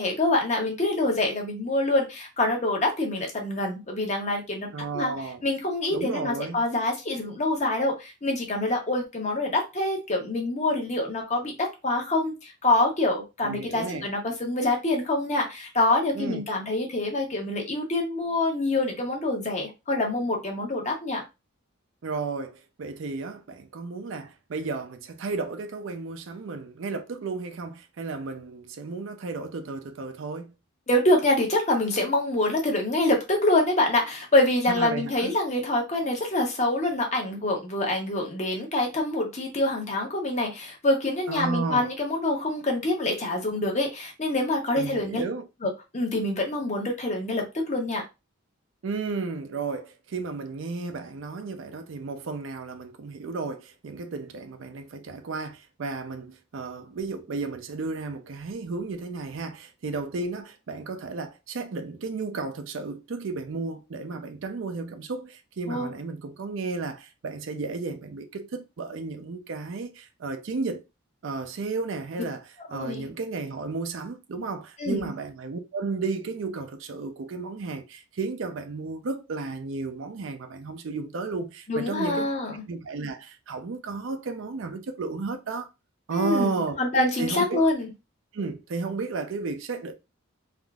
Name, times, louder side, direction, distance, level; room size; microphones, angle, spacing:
voice 1, 0.0-4.7 4.9-5.1 5.4-11.5 11.8-21.2 30.9-45.2 45.6-48.0 65.7-65.9 72.7-73.1 74.8-75.1 81.7-82.6 86.1-87.9, left 2 dB, 35° left, 0.8 m, -26 dB
voice 2, 4.7-5.4 5.9-6.6 13.4-14.1 16.1-16.4 22.0-30.5 34.7-35.3 41.3-41.9 44.8-45.5 48.8-70.8 71.2-82.3 82.7-85.7 86.1-86.8 87.2-87.6 88.3-89.9, right 4 dB, 60° right, 0.4 m, -33 dB
3.4 x 2.5 x 2.3 m
head